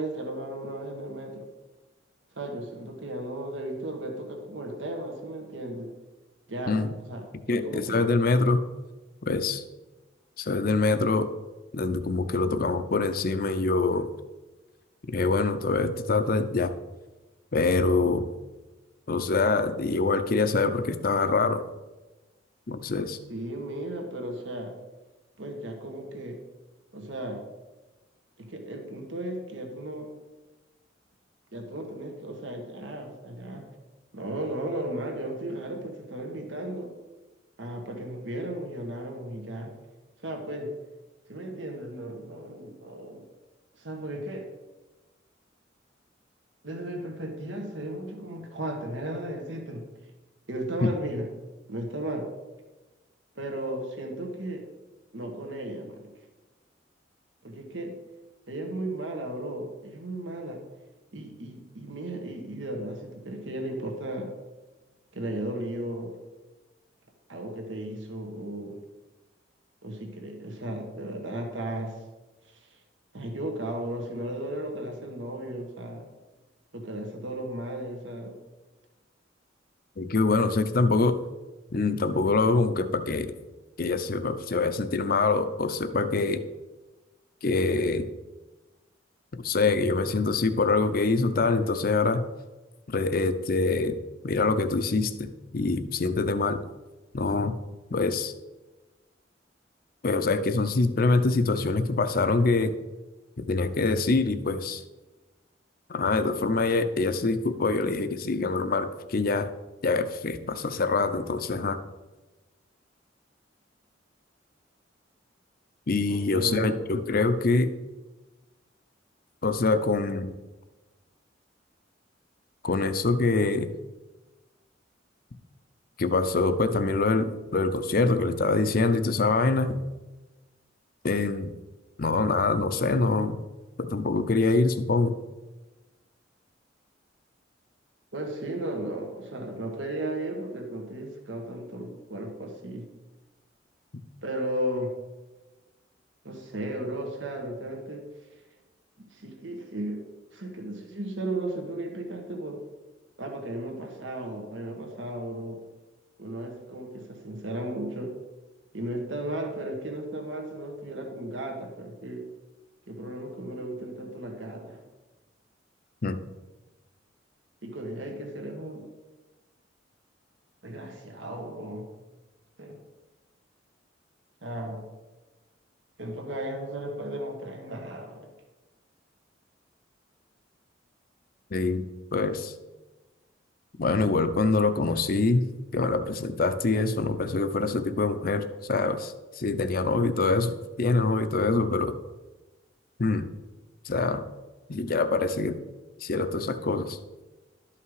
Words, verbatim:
se lo agarro una vez en el metro. O sea, yo siento que ya no debiste volver a tocar como el tema, ¿sí me entiendes? Ya, Mm. o sea, Es que esa vez del metro, pues, esa vez del metro, donde como que lo tocamos por encima y yo, eh, bueno, todavía está, está- ya. Pero, o sea, igual quería saber por qué estaba raro. Entonces, sí, mira, pero o sea, pues ya como que, o sea, es que el punto es que ya tú no, ya tú no tienes que, o sea, ya, o sea, ya. No, no, normal, yo no estoy raro, pues te estaba invitando a, para que nos viéramos y habláramos y ya. O sea, pues, ¿sí me entiendes? No, no, no. O sea, porque es que desde mi perspectiva se ve mucho como que, Juan, tenía ganas de decírtelo. Y no está mal, mira, no está mal. Pero siento que no con ella, marica. Porque es que ella es muy mala, bro. Ella es muy mala. Y, y, y mira, y, y de verdad, si tú crees que a ella le importa que le haya dolido algo que te hizo, o, o si crees, o sea, de verdad estás, estás equivocado, bro. Si no le duele lo que le hace el novio, o sea, lo que le hace a todos los males, o sea, es que bueno, o sea, es que tampoco, mm, tampoco lo hago como que para que, que ella se, va- se vaya a sentir mal o, o sepa que, que, no sé, que yo me siento así por algo que hizo tal, entonces ahora, re- este, mira lo que tú hiciste y siéntete mal. No, pues, pues, o sea, es que son simplemente situaciones que pasaron que, que tenía que decir y pues... Ah, de todas formas ella, ella se disculpó, yo le dije que sí, que normal, que ya, ya eh, pasó hace rato, entonces, ajá. no Y, o sé, sea, bro. yo creo que, o sea, con, con eso que, que pasó, pues también lo del, lo del concierto que le estaba diciendo y toda esa vaina, eh, no, nada, no sé, no, pues tampoco quería ir, supongo. Pues sí, no, no, o sea, no quería ir porque no te he sacado tanto el cuerpo así, pero no sé, bro, o sea, literalmente, sí que, sí, o sea, que te soy sincero, bro, siento que ahí pecaste, bro. Ah, porque a mí me ha pasado, a mí me ha pasado, bro. Uno a veces como que se sincera mucho y no está mal, pero es que no está mal si uno estuviera con gatas, pero es que, qué problema es que a uno le gusten tanto las gatas. Mm. Y con ella hay que ser un desgraciado, como, sí. O sea, siento que a ella no se le puede demostrar en nada, marica. Y pues, bueno, igual cuando lo conocí, que me la presentaste y eso, no pensé que fuera ese tipo de mujer, o sea, sí tenía novio y todo eso, tiene novio y todo eso, pero... Mm, o sea, ni siquiera parece que hiciera todas esas cosas.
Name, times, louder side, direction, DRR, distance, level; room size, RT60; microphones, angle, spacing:
voice 1, 0.0-1.4 2.3-5.9 6.5-8.0 23.3-24.7 25.4-26.4 26.9-27.4 28.4-30.1 31.5-33.7 34.1-36.9 37.6-39.7 40.2-40.7 41.3-43.3 43.8-44.5 46.6-49.9 50.5-51.3 51.7-52.3 53.4-54.7 55.1-56.0 57.4-57.9 58.5-60.6 61.1-64.3 65.1-66.1 67.3-68.8 69.8-72.0 73.1-76.0 76.7-78.4 116.1-116.8 138.1-142.9 144.2-144.9 146.2-148.0 149.1-150.0 150.3-152.6 153.2-155.6 156.2-158.1 158.7-162.2 162.9-164.8 167.6-168.9 170.6-171.8 172.6-172.8 174.4-174.8 176.0-178.3, right 1 dB, 80° right, 3 dB, 1.5 m, -35 dB
voice 2, 7.5-8.6 9.2-9.6 10.4-11.3 11.7-14.1 15.1-16.7 17.5-18.3 19.1-21.6 22.7-23.2 50.8-50.9 80.0-81.2 81.7-83.3 83.8-86.4 87.4-88.1 89.4-92.2 92.9-94.0 94.2-96.6 97.1-97.5 97.9-98.3 100.0-102.7 103.4-104.8 105.9-109.5 109.8-111.8 115.9-117.7 119.4-120.4 122.6-123.7 126.0-129.8 131.0-131.5 132.0-133.4 133.8-135.2 166.0-166.2 181.5-181.8 182.1-182.5 183.8-185.4 185.7-191.9 193.0-193.3 193.8-194.2 194.7-195.6 196.0-197.0, left 3 dB, 50° left, 10 dB, 0.6 m, -25 dB
12.0 x 5.8 x 4.8 m, 1.1 s
head